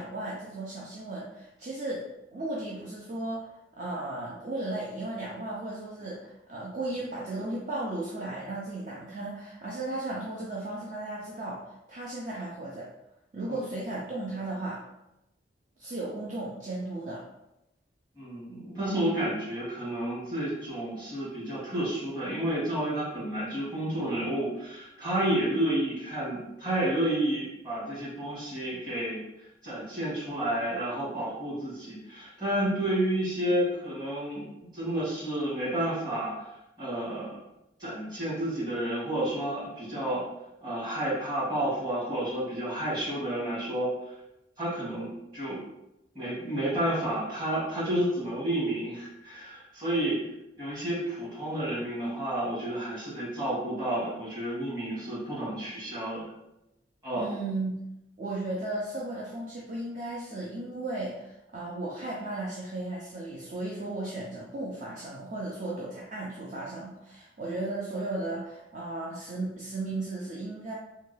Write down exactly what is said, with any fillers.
海外这种小新闻，其实目的不是说呃为了来一万两万，或者说是呃故意把这个东西暴露出来让自己难堪，而是他想通过这个方式让大家知道他现在还活着，如果谁敢动他的话，是有公众监督的。嗯，但是我感觉可能这种是比较特殊的，因为赵薇她本来就是公众人物，她也乐意看，她也乐意把这些东西给展现出来，然后保护自己。但对于一些可能真的是没办法呃展现自己的人，或者说比较呃害怕报复啊，或者说比较害羞的人来说，他可能就没没办法，他他就是只能匿名，所以有一些普通的人民的话，我觉得还是得照顾到的。我觉得匿名是不能取消的。哦，嗯，我觉得社会的风气不应该是因为啊、我害怕那些黑暗势力，所以说我选择不发声，或者说躲在暗处发声。我觉得所有的啊、实实名制是应该。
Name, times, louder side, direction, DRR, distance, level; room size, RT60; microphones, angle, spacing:
voice 1, 0.0-2.1 2.3-3.5 3.7-12.9 13.3-14.8 15.8-17.2 57.1-57.8 58.2-70.7, right 2 dB, 45° right, -5 dB, 0.5 m, -35 dB
voice 2, 18.2-29.2 29.6-36.3 36.8-37.4 37.8-40.2 40.6-43.9 44.6-45.6 46.1-50.2 50.6-56.3 57.0-57.3, right 1 dB, 20° right, -8 dB, 1.5 m, -30 dB
3.6 x 2.2 x 3.2 m, 0.89 s
head